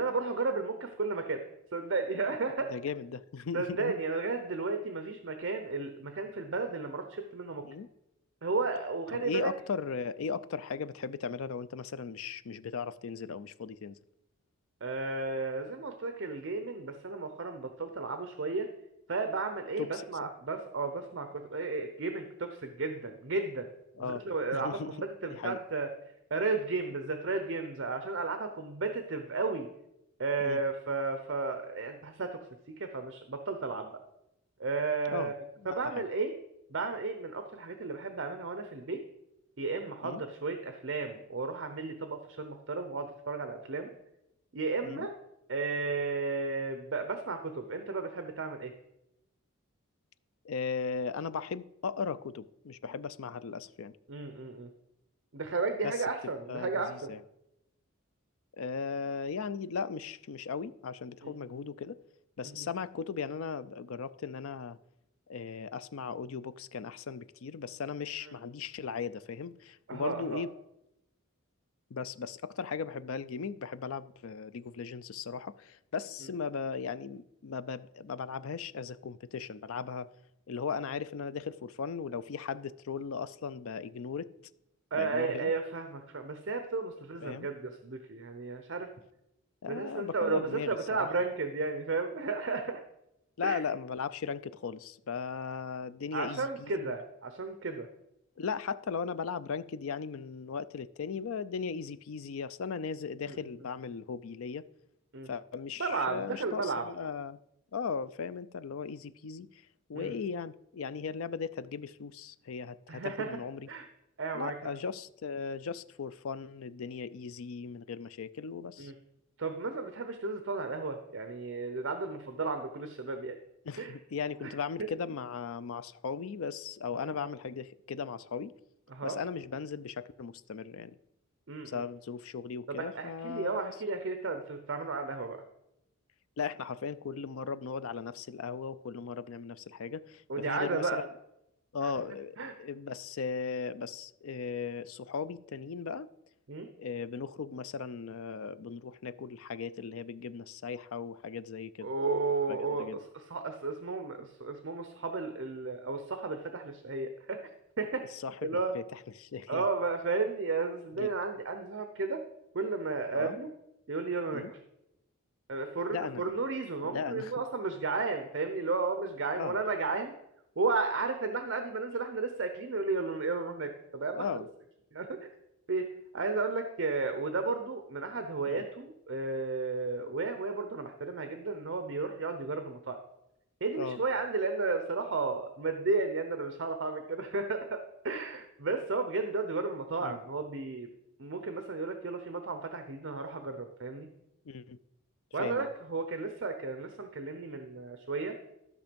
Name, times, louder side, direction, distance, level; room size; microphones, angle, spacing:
voice 1, 0.0-1.4 1.7-2.7 3.5-7.7 8.4-9.5 14.8-18.7 19.1-23.7 24.0-25.9 26.3-29.7 30.2-34.0 34.6-35.3 35.7-36.3 36.7-39.0 39.6-43.9 44.5-45.1 45.5-48.7 54.1-54.7 55.3-57.1 61.2-61.3 62.4-62.7 68.3-68.4 69.9-70.4 84.9-88.9 89.7-92.8 93.4-93.6 96.1-97.9 103.3-103.4 105.1-105.3 105.8-106.9 109.9-110.1 112.9-113.3 113.7-113.9 114.2-114.7 118.8-118.9 119.4-123.4 123.8-123.9 124.4-124.5 124.8-124.9 127.0-127.1 128.9-129.2 131.5-131.8 132.7-135.4 140.3-141.0 141.8-141.9 142.4-142.5 146.5-146.7 151.8-153.0 153.3-157.4 157.8-158.0 158.4-158.7 159.5-162.2 162.5-163.5 163.9-164.4 165.5-170.1 170.6-174.3 174.9-175.3 175.7-175.9 176.1-183.0 183.6-190.9 191.2-194.1 195.3-198.4, right 3 dB, 60° right, 0.7 m, -33 dB
voice 2, 2.7-3.9 7.6-7.9 9.1-14.0 19.8-20.3 24.0-24.2 24.5-24.9 25.2-25.6 30.4-30.6 35.1-35.3 35.6-36.0 40.0-40.2 44.8-45.1 50.4-53.9 55.8-55.9 56.5-57.2 58.6-62.0 62.4-64.8 65.3-70.5 71.9-80.1 80.5-84.3 84.9-85.5 87.2-87.5 89.6-91.1 93.4-96.9 98.4-104.7 105.3-107.4 107.7-109.5 109.9-113.7 114.3-118.9 123.6-128.5 129.0-131.0 131.7-133.7 136.4-141.1 141.7-146.1 146.8-151.9 152.5-153.0 158.1-159.7 161.0-161.1 163.1-163.4 164.3-164.5 165.9-166.2 166.8-167.3 169.3-169.6 174.1-174.4 178.5-178.6 183.8-184.0 190.0-190.2 194.5-194.8 195.4-195.7, left 5 dB, 80° left, 0.4 m, -37 dB
13.0 x 6.0 x 5.2 m
head